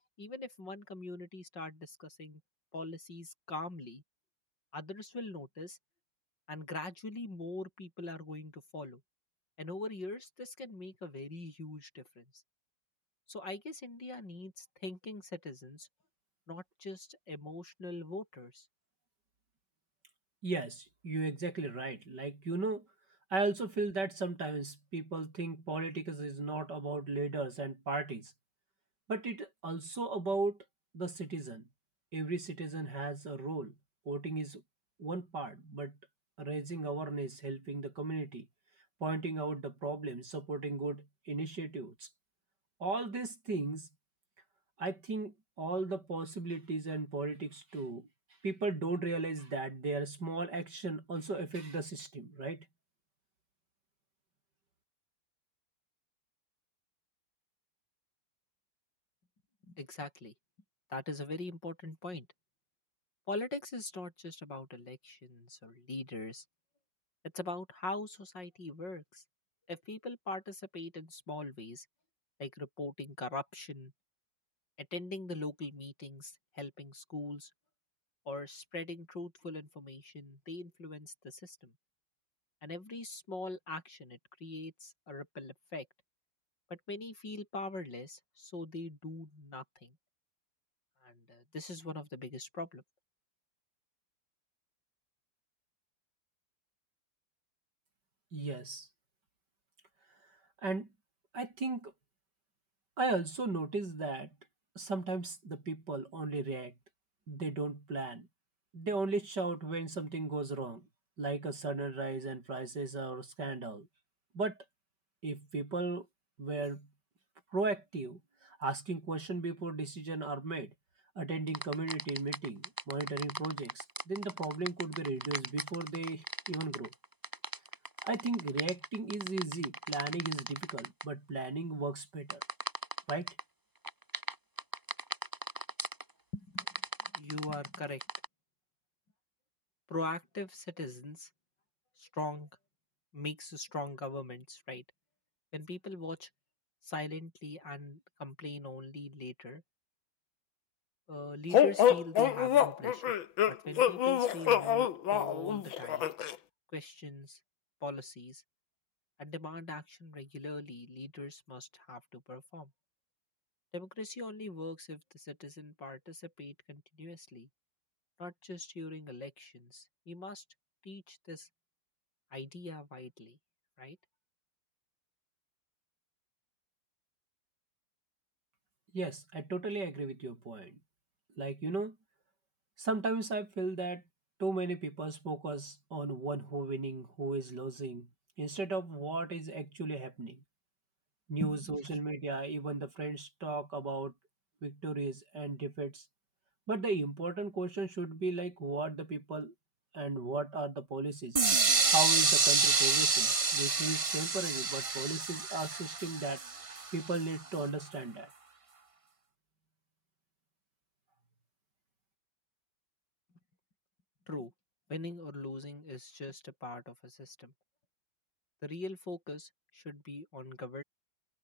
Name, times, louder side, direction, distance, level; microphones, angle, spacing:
voice 1, 0.2-2.4 2.7-4.0 4.7-5.8 6.5-9.0 9.6-12.2 13.3-15.9 16.5-18.7 59.7-60.3 60.9-62.3 63.3-66.4 67.3-69.2 69.7-71.9 72.4-73.9 74.8-77.5 78.3-81.7 82.6-85.9 86.9-90.0 91.0-92.8 136.3-136.7 137.1-138.0 139.9-141.3 142.0-142.5 143.1-144.8 145.5-146.3 146.8-149.6 151.1-153.0 153.5-156.1 156.7-157.4 157.8-158.4 159.2-162.7 163.7-167.5 168.2-170.4 170.8-171.5 172.3-173.4 173.8-174.0 191.4-191.7 214.3-214.5 214.9-217.5 218.6-220.8, left 2 dB, 65° left, 7.8 m, -42 dB
voice 2, 20.4-22.9 23.3-28.3 29.1-30.6 30.9-31.6 32.1-33.7 34.1-34.6 35.0-36.0 36.4-38.5 39.0-42.1 42.8-43.9 44.8-48.1 48.4-52.7 98.3-98.9 100.6-100.9 101.3-101.9 103.0-104.3 104.8-106.7 107.3-108.3 108.7-110.9 111.2-113.9 114.3-114.6 115.2-116.1 116.4-116.9 117.5-120.7 121.2-126.9 128.0-132.4 133.1-133.4 178.9-180.8 181.4-182.0 182.8-184.0 184.4-188.1 188.4-190.4 191.3-194.1 194.6-196.0 196.7-199.5 199.9-201.4 201.9-206.4 206.9-208.3, right 3 dB, 60° right, 5.2 m, -36 dB
sound 1, 121.5-131.0 132.3-133.4 133.8-136.0 136.6-138.3, right 1 dB, 10° right, 2.1 m, -39 dB
sound 2, 151.5-156.4, left 10 dB, 80° left, 2.0 m, -27 dB
sound 3, 201.4-207.2, right 4 dB, 30° right, 0.5 m, -28 dB
omnidirectional pair, 2.1 m